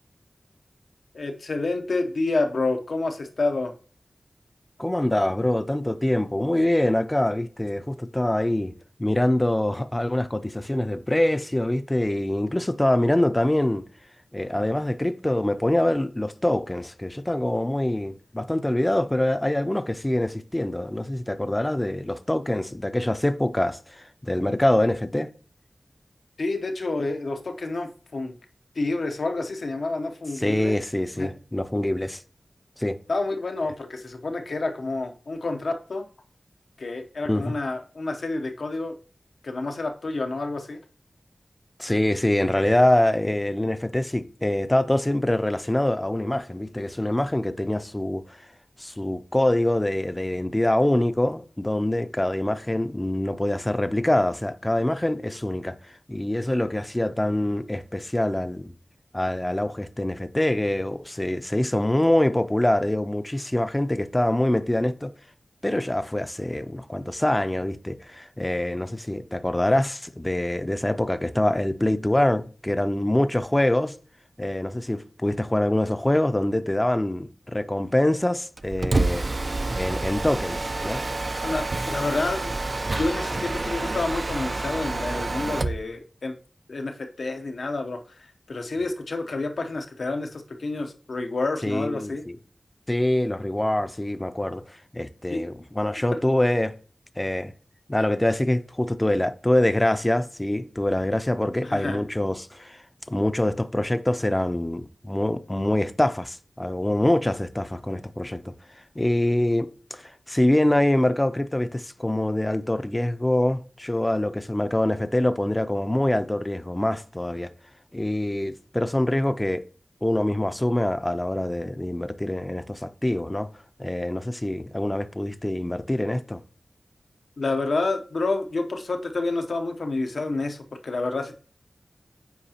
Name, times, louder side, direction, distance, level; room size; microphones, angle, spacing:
voice 1, 1.1-3.7 26.4-28.4 28.7-30.7 31.1-31.3 33.1-36.1 36.8-39.0 39.4-40.8 81.4-82.5 83.0-86.4 86.7-92.2 95.3-95.4 96.1-96.2 101.6-102.0 127.4-131.4, left 3 dB, 85° left, 0.7 m, -29 dB
voice 2, 4.8-8.7 9.0-13.8 14.3-25.3 30.4-32.2 32.8-33.0 37.3-37.5 41.8-48.4 48.8-55.8 56.1-58.7 59.1-65.1 65.6-73.9 74.4-79.3 79.7-81.0 91.6-92.1 92.9-96.7 97.2-97.5 97.9-102.8 103.1-108.5 109.0-117.5 117.9-119.6 120.0-123.5 123.8-126.4, left 1 dB, 20° left, 0.4 m, -24 dB
Mechanisms, 78.6-85.8, right 2 dB, 50° right, 0.4 m, -28 dB
8.1 x 4.7 x 2.8 m
wide cardioid pair, 50°, 0 cm